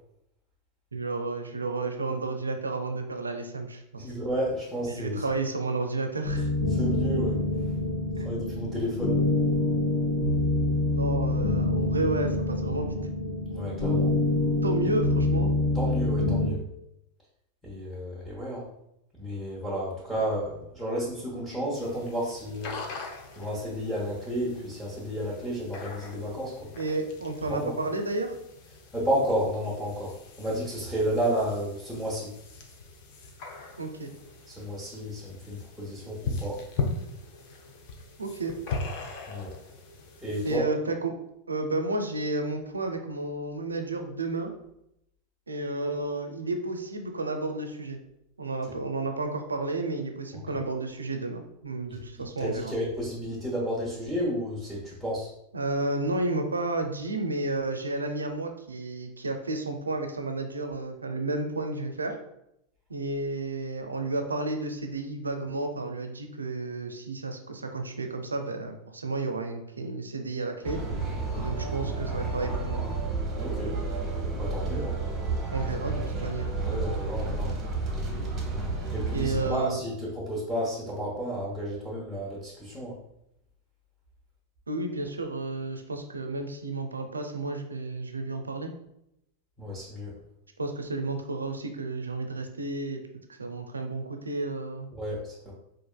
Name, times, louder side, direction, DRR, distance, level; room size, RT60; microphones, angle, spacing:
voice 1, 0.9-4.1 4.9-6.5 8.2-8.3 10.9-13.0 14.6-15.5 26.7-28.4 33.8-34.1 38.2-38.6 40.4-41.2 41.5-44.5 45.5-48.0 48.4-52.7 55.5-62.2 62.9-70.8 71.4-72.8 75.5-76.5 79.1-79.8 84.7-88.7 90.6-93.0 93.3-94.9, right 2 dB, 75° right, 6 dB, 0.4 m, -32 dB
voice 2, 4.0-5.2 6.7-7.4 8.2-9.2 13.5-14.1 15.7-16.6 17.6-18.6 19.2-22.8 23.4-26.7 27.5-27.7 28.9-32.3 34.5-36.6 39.3-39.5 40.2-40.7 50.3-50.4 51.9-52.0 52.4-55.3 73.4-73.7 74.4-74.9 76.6-77.5 78.9-82.9 89.6-90.1 94.9-95.5, equal, 5° left, -8 dB, 0.9 m, -31 dB
sound 1, 6.2-16.5, left 2 dB, 70° left, 1.2 m, -26 dB
sound 2, 21.7-40.6, left 4 dB, 45° left, 0.6 m, -40 dB
sound 3, 70.6-79.5, right 3 dB, 20° right, 0.8 m, -31 dB
4.5 x 2.4 x 2.3 m, 0.81 s
figure-of-eight pair, 90°, 0 cm